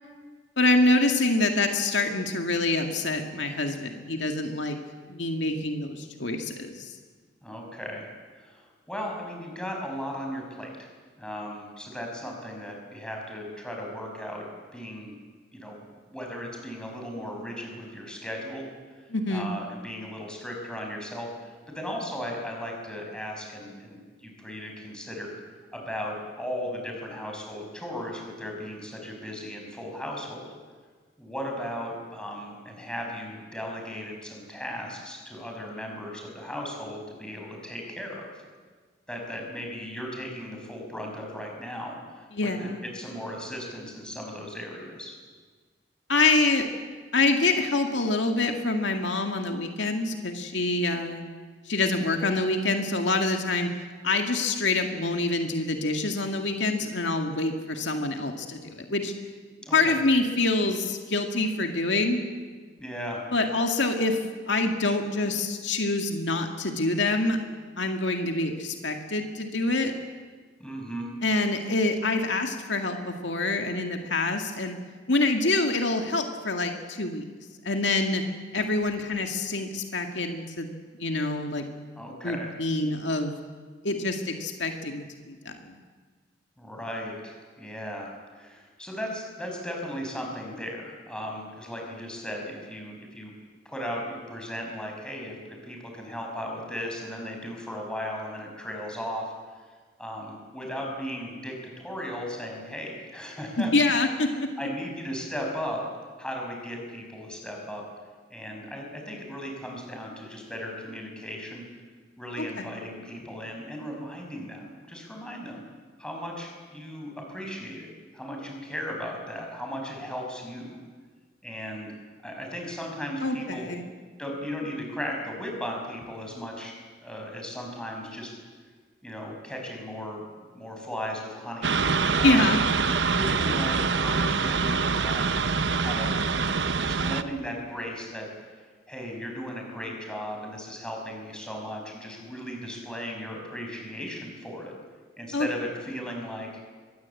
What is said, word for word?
But I'm noticing that that's starting to really upset my husband. He doesn't like me making those choices. Well, I mean, you've got a lot on your plate. Um, so that's something that you have to try to work out being, you know, whether it's being a little more rigid with your schedule uh, Mhm. and being a little stricter on yourself. But then also, I, I like to ask and, and you for you to consider about all the different household chores with there being such a busy and full household. What about, um, and have you delegated some tasks to other members of the household to be able to take care of? That that maybe you're taking the full brunt of right now, but Yeah. get some more assistance in some of those areas. I I get help a little bit from my mom on the weekends because she uh, she doesn't work on the weekends. So a lot of the time, I just straight up won't even do the dishes on the weekends, and I'll wait for someone else to do it. Which part of Okay. me feels guilty for doing, Yeah. but also if I don't just choose not to do them, I'm going to be expected to do it. Mhm. And it I've asked for help before and in the past, and when I do, it'll help for, like, two weeks, and then everyone kinda sinks back into, you know, like, Okay. routine of it just expecting to be done. Right. Yeah. So that's that's definitely something there. Um, because like you just said, if you if you put out, you present like, hey, if, if people can help out with this, and then they do for a while, and then it trails off, um, without being dictatorial, saying, hey, Yeah. I need you to step up. How do we get people to step up? And I, I think it really comes down to just better communication, really Okay. inviting people in and reminding them. Just remind them how much you appreciate it, how much you care about that, how much it helps you. And I, I think sometimes people Okay. don't, you don't need to crack the whip on people as much uh, as sometimes just, you know, catching more more flies with honey. Um, Yeah. just, you know, encouragement and kind of kind of just lending that grace that, hey, you're doing a great job and this is helping me so much, and just really displaying your appreciation for it instead of it Okay. feeling like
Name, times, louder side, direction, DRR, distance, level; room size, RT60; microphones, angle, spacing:
voice 1, 0.6-4.8 5.1-6.9 19.1-19.5 42.3-42.8 46.1-46.7 47.1-51.2 51.7-53.7 54.0-59.1 59.7-62.2 63.3-67.4 67.8-69.9 71.2-74.8 75.1-77.3 77.6-78.2 78.5-80.7 80.9-81.6 82.2-83.3 83.8-85.8 103.6-104.5 112.4-112.7 123.2-123.9 132.2-132.9 145.3-145.5, left 2 dB, 75° left, 4 dB, 2.1 m, -26 dB
voice 2, 7.4-8.1 8.3-10.9 11.2-14.5 14.7-15.2 15.5-15.8 16.1-18.6 19.3-25.3 25.7-30.5 31.2-38.3 39.1-45.1 59.6-60.0 62.8-63.2 70.6-71.1 82.0-82.5 86.6-93.3 93.6-99.6 100.0-103.7 104.6-105.8 106.2-107.8 108.3-111.6 112.2-115.6 116.0-120.8 121.4-121.9 122.2-123.8 124.2-126.7 127.0-128.3 129.0-131.7 132.2-132.4 133.1-135.3 135.8-136.2 136.8-138.6 138.9-144.7 145.2-146.5, equal, 5° left, 0 dB, 6.1 m, -36 dB
sound 1, 131.6-137.2, right 5 dB, 70° right, 1.0 m, -25 dB
24.0 x 21.0 x 8.4 m, 1.5 s
head